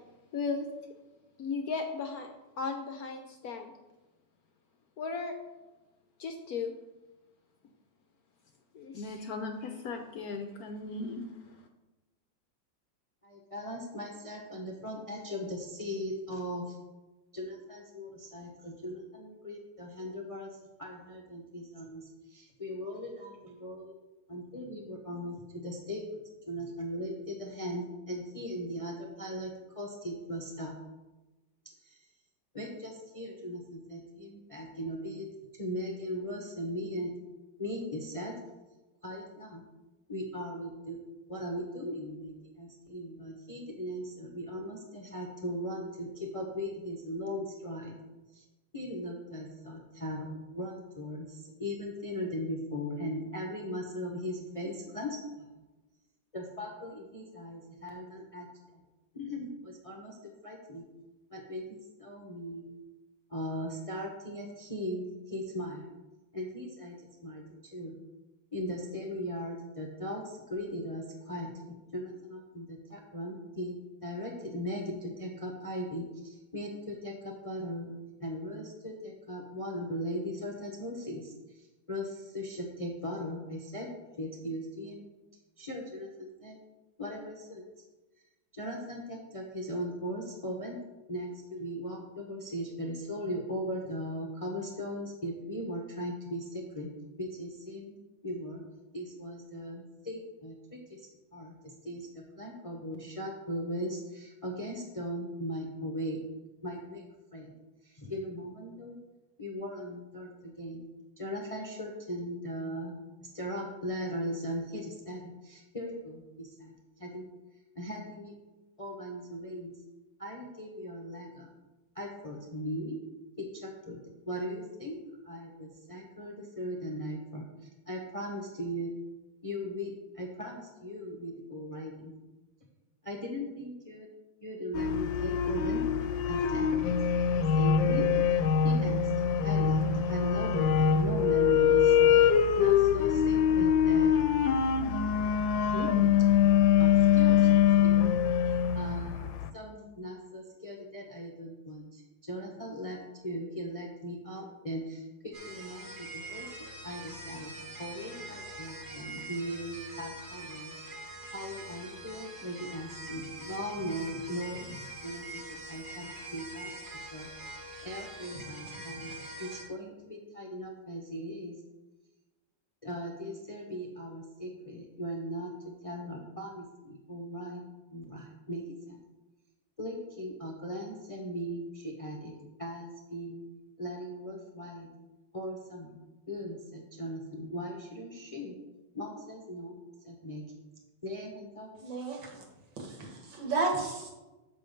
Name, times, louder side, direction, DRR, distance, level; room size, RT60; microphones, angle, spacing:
voice 1, 0.3-0.7 1.4-2.3 2.6-3.7 5.0-5.3 6.2-6.7 8.7-11.4, left 4 dB, 70° left, 5 dB, 0.9 m, -36 dB
voice 2, 13.2-16.8 17.3-23.9 24.3-26.0 26.5-30.7 31.8-32.0 32.5-35.3 35.6-37.1 37.6-38.3 39.0-39.6 40.1-41.0 41.3-48.0 48.3-48.4 48.7-55.5 56.3-58.8 59.1-60.2 60.4-60.8 61.3-62.6 63.3-65.9 66.3-67.0 67.2-68.0 68.5-73.8 74.0-77.9 78.2-83.9 84.2-85.0 85.6-86.6 87.0-87.6 88.5-90.8 91.1-96.9 97.2-97.9 98.2-98.6 98.9-101.0 101.3-106.2 106.6-107.0 107.3-107.5 107.8-109.0 109.4-110.8 111.2-112.9 113.2-116.7 117.0-117.2 117.8-118.3 118.8-119.7 120.2-121.5 121.9-123.0 123.4-124.0 124.3-125.0 125.2-128.9 129.4-132.1 133.0-134.1 134.4-135.8 136.3-136.7 137.6-139.1 139.4-142.2 142.6-144.1 145.7-145.9 146.8-148.1 148.4-149.3 149.5-156.5 156.8-161.1 161.3-164.7 165.0-166.7 167.1-167.3 167.6-171.6 172.8-175.5 175.8-177.6 177.9-179.0 179.8-182.3 182.6-183.4 183.8-184.9 185.3-188.5 188.9-189.8 190.0-190.4 191.0-191.7, equal, 30° left, 0 dB, 0.6 m, -38 dB
sound 1, 134.7-149.5, left 8 dB, 85° left, 1.3 m, -24 dB
sound 2, 155.3-169.6, right 1 dB, 30° right, 1.3 m, -44 dB
voice 3, 191.8-192.4 192.8-194.1, right 3 dB, 75° right, 1 dB, 2.2 m, -33 dB
6.6 x 6.1 x 5.1 m, 1.1 s
omnidirectional pair, 2.0 m